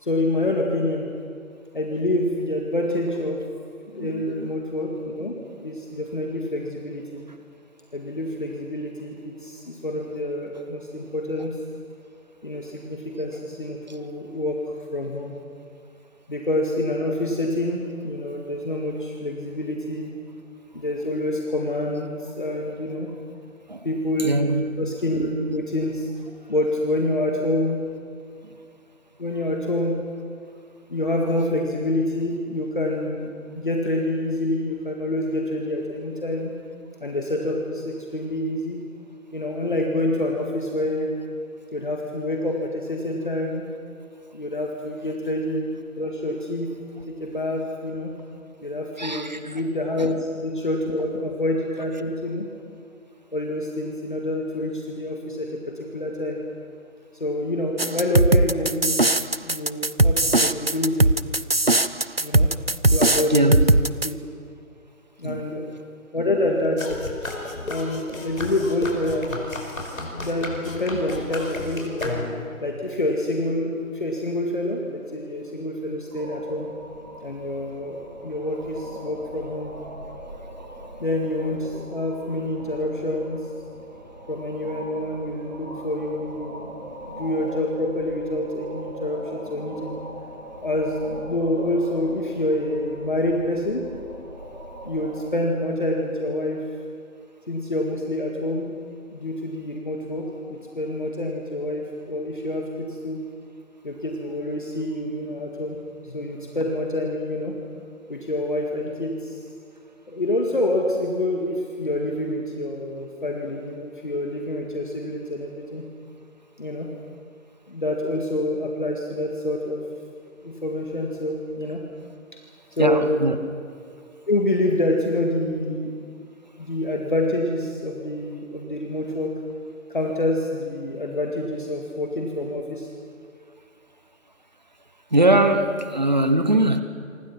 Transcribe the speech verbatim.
So in my own opinion, I believe the advantage of uh, remote work, you know, is definitely flexibility. I believe flexibility is, is one of the most important, you know, significances into work from home. Because in an office setting, you know, there's not much flexibility. There's always commands, and you know, people Yeah. asking you to do things. But when you're at home, when you're at home, you have more flexibility. You can get ready easily. You can always get ready at any time, and the setup is extremely easy. You know, unlike going to an office where you'd have to wake up at a certain time, you'd have to get ready, brush your teeth, take a bath. You know, you'd have to leave the house, make sure to avoid traffic. You know, all those things in order to reach to the office at a particular time. So, you know, while working remotely, you have the flexibility, you know, to avoid all Yeah. those things. And other than that, um, I believe also that depends on the kind of relationship. Like if you're a single, if you're a single fellow, let's say you're a single fellow staying at home, and your your work is work from home, then you won't have many interruptions from anywhere. No one will look for you. Do your job properly without any interruptions or anything. As though also if you're a married person, you would spend more time with your wife since you're mostly at home due to the remote work. You'd spend more time with your wife, or if you have kids too, your kids will always see you, you know, at home. So you'd spend more time, you know, with your wife and kids. It also works even if you're living with your family, you know, if you're living with your siblings and everything, you know, that also applies to that sort of information. So, you know, so Yeah. mm, you believe that, you know, the the advantages of the of the remote work counters the advantages of working from office. Yeah. Uh, looking at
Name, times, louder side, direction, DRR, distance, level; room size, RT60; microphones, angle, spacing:
voice 1, 0.0-1.1 1.7-3.4 3.9-7.2 7.9-11.6 12.4-15.3 16.3-20.1 20.7-23.1 23.8-24.5 24.8-26.1 26.5-27.8 29.2-30.0 30.9-36.6 37.0-38.8 39.3-41.1 41.7-43.7 44.3-46.7 47.1-48.1 48.6-52.5 53.3-56.4 57.2-59.0 59.4-61.1 62.2-62.5 62.9-64.3 65.2-65.7 66.1-66.9 67.7-69.3 70.1-72.3 72.6-76.7 77.2-79.7 81.0-83.5 84.3-86.7 87.2-90.0 90.6-93.9 94.9-96.6 97.5-98.9 99.1-103.2 103.8-105.8 106.0-107.6 108.1-109.4 110.1-115.8 116.6-116.9 117.7-119.8 120.4-121.8 122.8-123.1 124.3-125.9 126.6-129.4 129.9-132.9, left 1 dB, 35° left, 0 dB, 2.1 m, -27 dB
voice 2, 4.0-4.5 23.7-23.9 24.2-24.6 49.0-49.4 50.0-50.1 63.3-63.6 65.2-65.4 122.8-123.4 135.1-136.8, right 1 dB, 30° right, 9 dB, 1.0 m, -21 dB
sound 1, 57.8-64.1, right 2 dB, 45° right, 0.5 m, -19 dB
sound 2, 66.8-72.6, left 2 dB, 70° left, 5.2 m, -33 dB
sound 3, 76.1-95.1, right 1 dB, 15° right, 6.9 m, -40 dB
28.0 x 25.0 x 6.0 m, 2.2 s
figure-of-eight pair, 175°, 42 cm